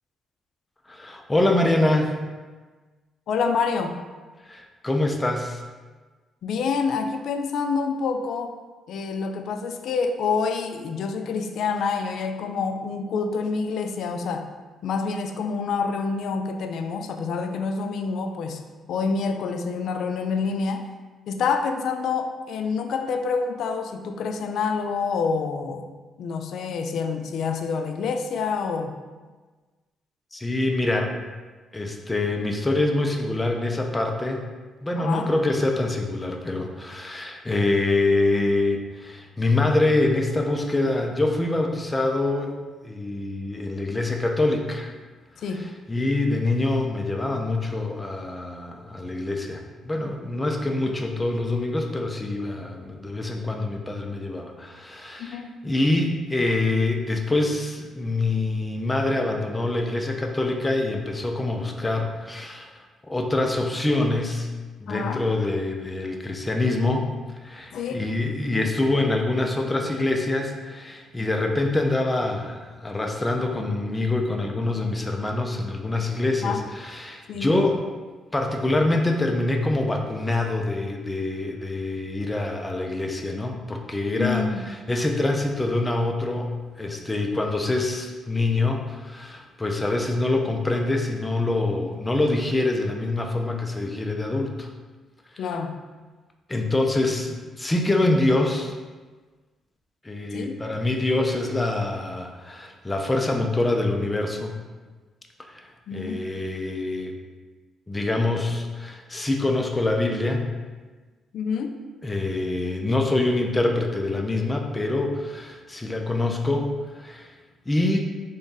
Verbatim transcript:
Hola Mariana, Hola Mario, ¿cómo estás? bien, aquí pensando un poco, eh, lo que pasa es que hoy yo soy cristiana y hoy hay como un culto en mi iglesia, o sea, más bien es como una reunión que tenemos, a pesar de que no es domingo, pues hoy miércoles hay una reunión en línea. Estaba pensando en, nunca te he preguntado si tú crees en algo o no sé si, han- si has ido a la iglesia o... Sí, mira, este, mi historia es muy singular en esa parte. Bueno, no creo Ajá, que sea tan singular, pero eh, mi madre en esta búsqueda, yo fui bautizado y- en la iglesia católica sí, y de niño me llevaban mucho a, a la iglesia. Bueno, no es que mucho todos los domingos, pero sí iba, de vez en cuando mi padre me llevaba. ujú, Y eh, después mi madre abandonó la iglesia católica y empezó como a buscar otras opciones ajá, dentro de- del cristianismo sí, y, y estuvo en algunas otras iglesias y de repente andaba arrastrando conmigo y con algunos de mis hermanos en algunas iglesias. ajá, sí. Yo particularmente terminé como vacunado de, de- de ir a, a la iglesia, ¿no? Porque era Mm, ese tránsito de uno a otro, este, y cuando se es niño, pues a veces no lo comprendes y no lo, no lo digieres de la misma forma que se digiere de adulto. claro, Entonces, sí creo en Dios. Eh, sí, Para mí Dios es la, la fuerza motora del universo. ujú, Eh, digamos, sí conozco la Biblia. ujú, Eh, no soy un intérprete de la misma, pero sí la conozco. Y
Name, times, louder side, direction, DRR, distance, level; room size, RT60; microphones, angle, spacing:
voice 1, 0.9-2.1 4.5-5.6 30.3-31.1 31.7-34.4 34.8-42.6 42.8-44.9 45.5-62.7 63.1-64.5 64.8-67.1 67.4-77.8 78.3-86.5 86.8-94.7 96.5-98.7 100.0-104.6 105.5-105.6 105.9-107.1 107.9-110.5 112.0-117.3 117.7-118.0, left 2 dB, 15° left, 3 dB, 0.5 m, -25 dB
voice 2, 3.3-3.9 6.4-8.5 8.9-14.5 14.8-18.6 18.9-20.9 21.3-25.9 26.2-29.0 35.0-35.3 45.4-45.7 55.2-55.6 64.9-65.2 67.7-68.0 76.4-76.6 77.3-77.6 84.2-84.6 95.4-95.8 100.3-100.6 105.9-106.2 111.3-111.8, left 5 dB, 70° left, 6 dB, 0.3 m, -27 dB
3.4 x 2.6 x 3.9 m, 1.3 s
cardioid pair, 90°, 0 cm